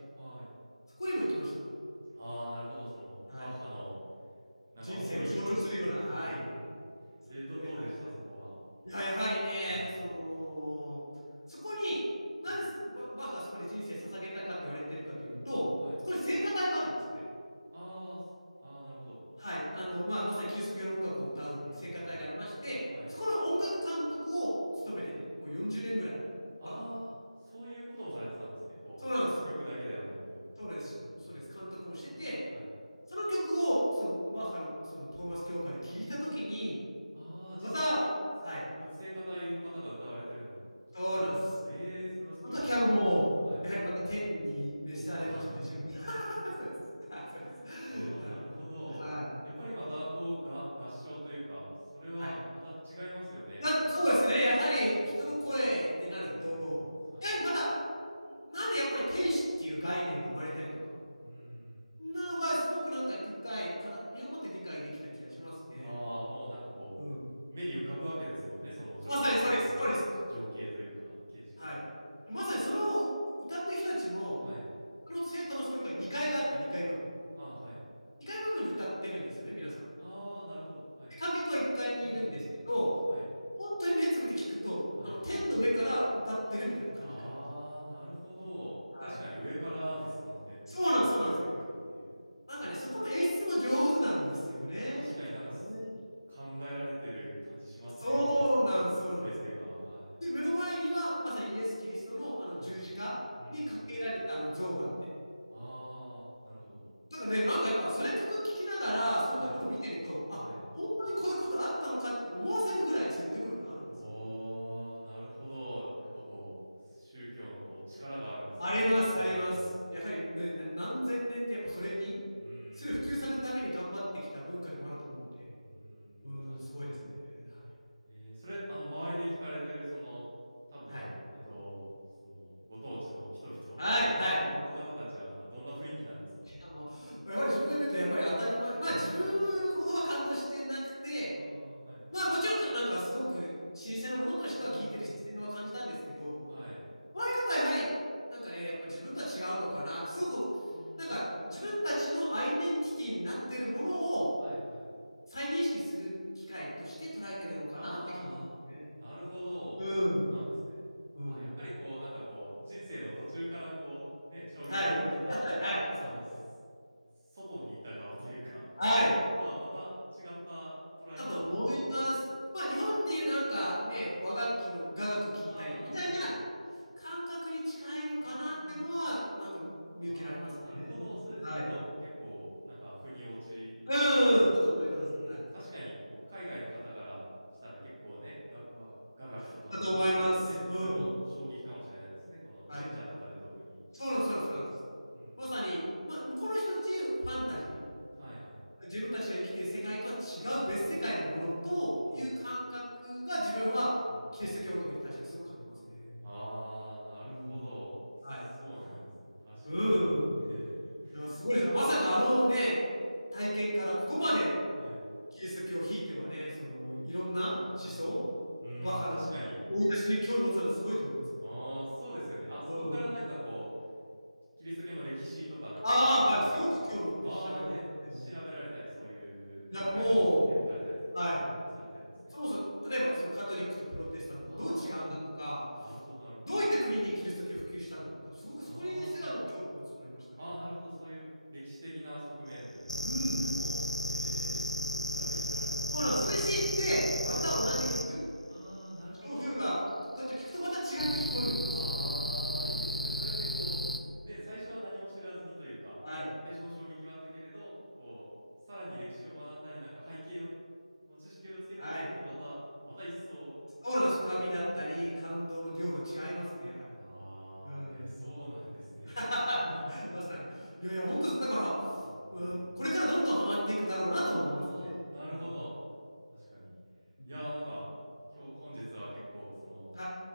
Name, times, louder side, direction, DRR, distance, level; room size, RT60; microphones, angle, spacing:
voice 1, 0.1-0.5 2.2-3.9 4.7-5.6 6.0-6.8 7.3-8.5 9.6-10.0 12.4-12.6 15.8-16.0 17.7-18.2 18.6-19.5 21.5-22.2 22.9-23.1 24.9-25.0 26.6-27.1 27.4-30.4 30.8-31.3 32.1-32.2 32.5-32.7 37.1-38.1 39.0-40.5 41.1-42.6 43.4-43.6 44.9-45.7 46.4-46.5 47.2-51.7 51.9-53.9 55.2-55.4 56.2-56.8 57.1-57.3 61.2-61.9 65.8-66.9 67.3-69.9 70.3-71.8 74.4-74.6 77.3-77.8 80.0-81.2 82.0-82.6 83.1-83.3 85.0-85.2 87.0-92.2 92.5-92.9 94.9-95.6 96.3-98.5 98.8-100.2 102.5-102.8 103.4-103.9 105.5-106.8 109.4-109.6 110.4-110.6 113.8-116.5 116.9-118.6 118.9-119.8 122.4-123.1 125.6-127.0 128.1-130.2 130.7-131.8 132.2-133.9 134.4-136.3 138.8-139.1 141.3-142.2 144.6-145.2 146.5-146.8 150.7-151.3 154.4-154.9 157.7-158.6 158.9-160.7 161.3-165.7 166.0-166.3 167.3-168.6 169.3-172.0 173.9-174.1 175.5-176.4 178.2-178.9 180.0-184.4 184.9-187.2 187.6-189.9 190.4-193.7 194.1-194.2 194.6-194.7 195.1-195.5 198.1-198.6 201.9-202.4 204.3-204.4 206.2-208.0 208.6-209.8 210.3-211.4 214.7-215.1 217.8-218.1 218.6-219.5 221.4-223.7 224.6-226.5 227.2-231.0 231.4-232.4 234.4-235.3 235.8-236.5 238.6-239.3 240.4-241.2 241.5-243.1 243.3-245.9 247.2-247.4 248.5-249.5 251.7-253.8 254.2-256.0 256.4-258.3 258.7-260.5 261.0-261.9 262.1-262.6 262.8-263.5 264.6-264.7 265.5-265.6 266.9-269.3 269.6-270.1 270.7-271.0 272.2-272.5 274.3-275.8 276.3-276.7 277.2-277.9 278.3-279.9, equal, 5° right, -9 dB, 0.4 m, -43 dB
voice 2, 1.0-1.5 3.3-3.5 4.8-6.4 7.6-7.7 8.8-11.0 11.5-12.0 12.4-15.6 16.0-17.2 19.4-22.8 23.1-24.5 24.8-26.1 26.6-26.7 29.0-29.3 30.6-30.9 31.3-32.4 33.1-36.8 37.6-38.0 38.4-38.6 40.9-41.3 42.5-43.2 43.6-46.7 47.1-47.4 47.6-49.3 52.2-52.3 53.6-56.8 57.2-57.7 58.2-60.7 62.0-64.9 65.2-65.9 67.0-67.3 69.0-70.0 71.6-71.8 72.3-73.1 73.5-74.4 75.1-77.0 78.2-79.8 81.2-82.9 83.6-87.3 88.9-89.1 90.7-91.3 92.5-95.0 95.6-95.9 98.0-99.3 100.2-103.1 103.5-104.9 107.1-110.4 110.8-113.9 118.6-119.6 119.9-122.1 122.7-124.0 124.3-125.4 126.2-127.4 130.9-131.0 133.8-134.4 136.5-141.3 142.1-143.5 143.7-146.4 147.1-147.9 148.3-150.5 151.0-154.3 155.3-158.9 159.8-160.3 161.1-161.5 164.7-164.9 165.3-166.0 168.8-169.1 171.2-172.2 172.5-176.3 177.0-179.7 179.9-181.7 183.9-185.4 189.7-191.1 192.7-192.9 194.0-194.6 195.4-197.8 198.8-203.9 204.3-206.2 207.2-207.6 208.2-208.4 209.6-210.3 211.1-212.7 213.3-214.5 215.3-218.2 218.8-219.2 219.7-221.4 222.7-223.0 225.8-227.1 227.4-227.7 228.0-228.2 229.7-230.4 231.1-231.4 232.3-233.6 233.9-235.6 236.4-238.1 238.4-240.2 243.0-243.4 245.9-248.2 249.2-249.8 250.1-252.2 256.0-256.3 261.8-262.1 263.8-266.9 267.6-268.2 269.0-269.6 269.9-271.7 272.3-275.0 277.2-277.3 280.0-280.1, equal, 30° left, -8 dB, 1.4 m, -32 dB
sound 1, 242.9-248.0 251.0-254.0, left 1 dB, 85° left, 0.6 m, -34 dB
6.9 x 4.8 x 3.3 m, 2.3 s
figure-of-eight pair, 170°, 4 cm